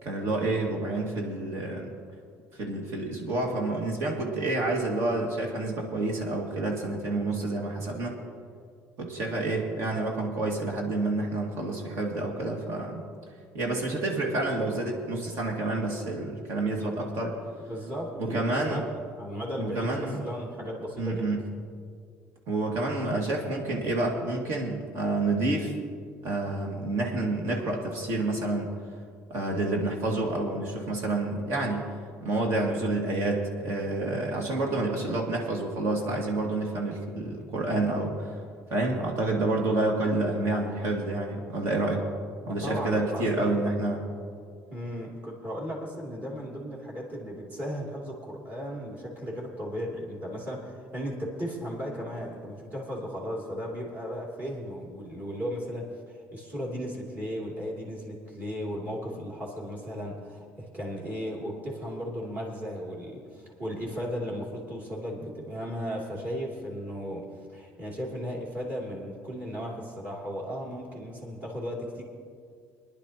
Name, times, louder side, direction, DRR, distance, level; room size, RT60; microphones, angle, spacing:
voice 1, 0.0-1.9 2.5-8.2 9.0-13.0 13.5-17.4 18.2-18.8 19.6-20.2 21.0-21.4 22.5-25.7 26.2-28.7 29.3-31.9 32.2-38.4 38.7-42.0 42.5-44.0, right 2 dB, 55° right, 0 dB, 2.2 m, -29 dB
voice 2, 17.7-21.4 42.4-43.5 44.7-72.0, equal, 30° right, -3 dB, 2.9 m, -36 dB
23.0 x 10.5 x 3.0 m, 2.1 s
cardioid pair, 135°, 5 cm